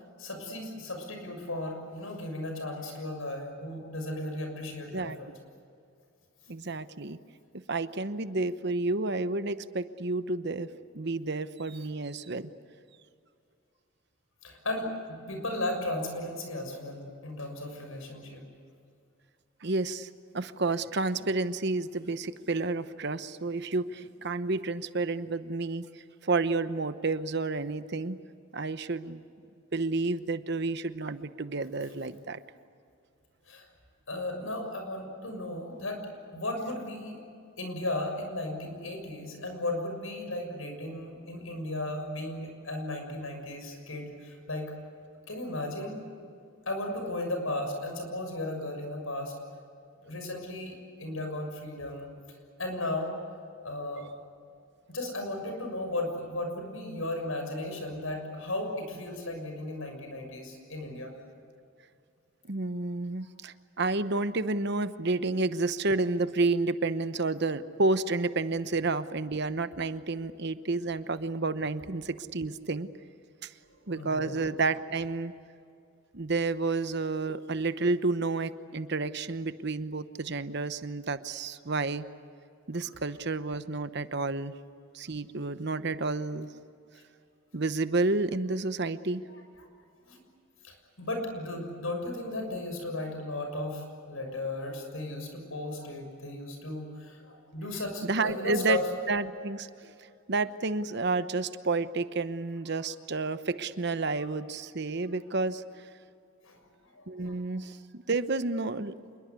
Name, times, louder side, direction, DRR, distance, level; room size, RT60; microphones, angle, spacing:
voice 1, 0.2-5.3 14.4-18.4 33.5-33.6 34.1-36.0 36.3-37.2 37.6-44.7 45.3-46.0 46.7-49.3 50.0-52.1 52.6-53.1 53.6-54.1 54.9-61.1 63.2-63.3 74.0-74.3 89.3-89.4 90.1-90.2 90.6-98.8 104.2-104.3 106.4-106.6 106.8-107.4, left 2 dB, 85° left, 4 dB, 6.6 m, -35 dB
voice 2, 6.5-7.2 7.7-10.7 10.9-12.5 19.6-20.1 20.3-25.9 26.2-28.2 28.5-29.2 29.7-32.4 62.5-72.9 73.4-73.5 73.9-75.3 76.1-82.0 82.7-84.5 84.9-86.5 87.5-89.2 98.0-98.8 99.1-99.7 100.3-105.6 107.1-108.9, right 3 dB, 55° right, 12 dB, 1.0 m, -30 dB
27.0 x 22.0 x 8.3 m, 2.4 s
head